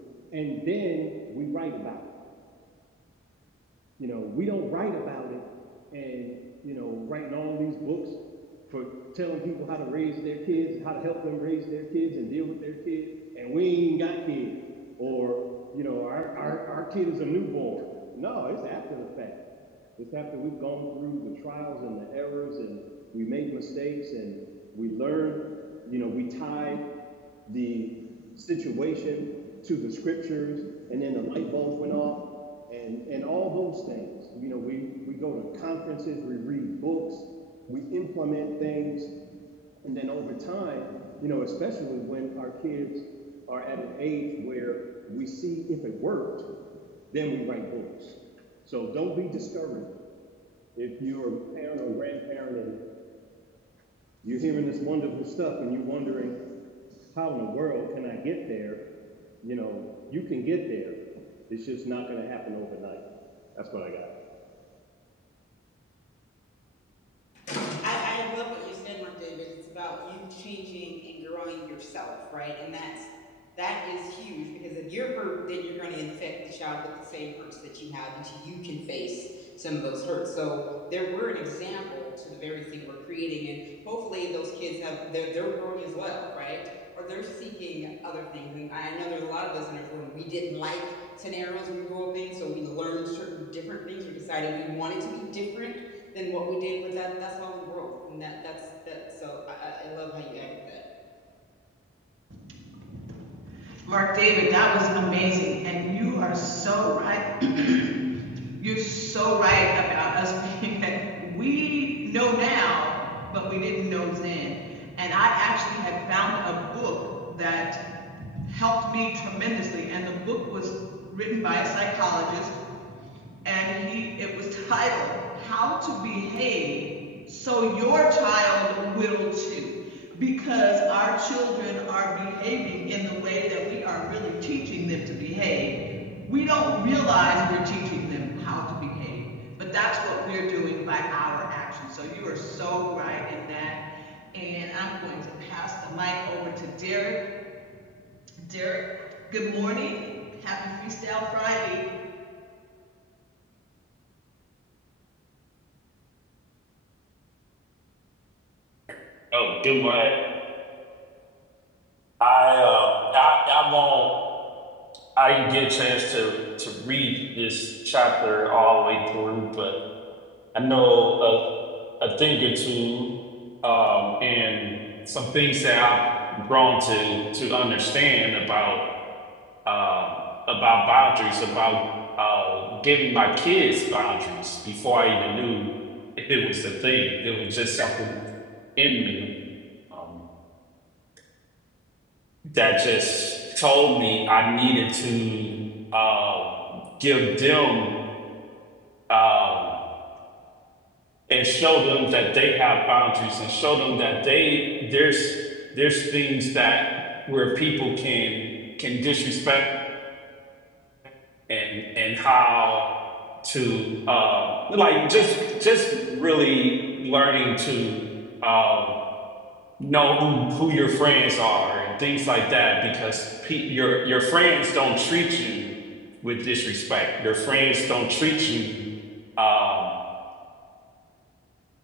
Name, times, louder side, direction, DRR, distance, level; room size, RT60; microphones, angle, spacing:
voice 1, 0.3-2.0 4.0-5.4 5.9-6.4 6.6-8.1 8.7-8.9 9.1-13.1 13.3-14.6 15.0-15.4 15.7-19.4 20.0-22.8 23.1-24.4 24.7-25.4 25.9-26.8 27.5-32.2 32.7-37.2 37.7-39.3 39.8-42.9 43.5-44.8 45.1-46.5 47.1-48.1 48.7-49.9 50.8-52.8 54.2-56.4 57.1-58.8 59.4-60.9 61.5-63.0 63.5-64.1, right 3 dB, 50° right, 4 dB, 0.5 m, -31 dB
voice 2, 67.3-72.9 73.6-80.6 80.9-86.6 86.9-90.8 91.2-98.6 98.8-100.8, equal, 40° left, -2 dB, 1.4 m, -34 dB
voice 3, 102.3-147.2 148.4-151.9, right 1 dB, 75° right, -1 dB, 1.7 m, -26 dB
voice 4, 159.3-160.1 162.2-164.1 165.2-169.8 170.5-171.4 172.0-173.1 173.6-174.8 175.1-176.0 176.5-178.8 179.7-180.2 180.5-181.8 182.2-185.7 186.3-188.2 188.8-189.3 189.9-190.2 192.5-195.6 195.9-197.9 199.1-199.7 201.3-205.3 205.7-206.8 207.3-208.5 208.8-209.6 211.5-212.8 213.4-216.7 217.0-218.0 218.4-218.9 219.8-225.7 226.2-228.8 229.4-229.9, right 1 dB, 15° right, -1 dB, 0.7 m, -22 dB
10.5 x 4.6 x 6.2 m, 2.2 s
head